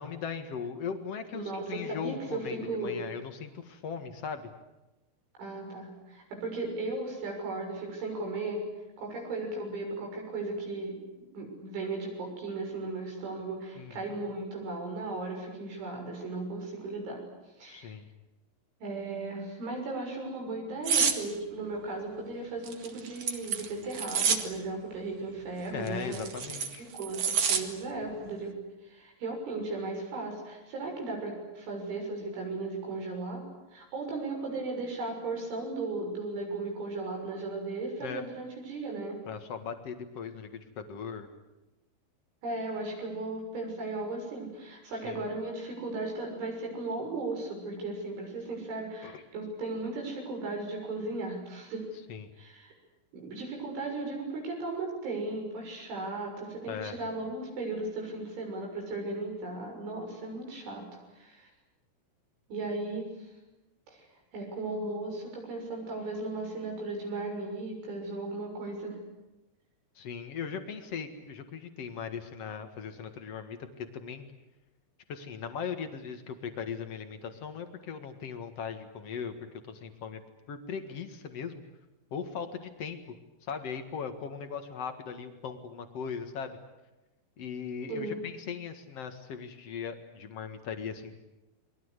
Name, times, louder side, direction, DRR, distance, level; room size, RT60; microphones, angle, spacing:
voice 1, 0.0-4.5 13.8-14.1 17.6-18.1 25.7-26.9 38.0-38.2 39.2-41.3 44.9-45.2 49.0-49.2 52.1-52.3 56.7-57.0 69.9-74.2 75.1-79.3 79.7-80.2 80.5-81.6 82.1-83.0 83.4-86.6 87.4-91.2, left 6 dB, 75° left, 7 dB, 1.4 m, -38 dB
voice 2, 1.3-3.0 5.4-8.6 9.0-11.0 11.4-17.2 17.6-17.9 18.8-26.3 26.8-28.5 28.8-33.4 33.7-39.2 42.4-51.9 52.4-52.7 53.1-60.9 61.2-61.5 62.5-63.3 63.9-64.0 64.3-69.0 87.9-88.2, right 2 dB, 65° right, 1 dB, 9.0 m, -36 dB
sound 1, 20.8-21.2 22.6-24.4 25.9-27.6 28.0-28.3, right 6 dB, 50° right, 2.0 m, -28 dB
29.5 x 23.0 x 8.2 m, 1.0 s
omnidirectional pair, 5.8 m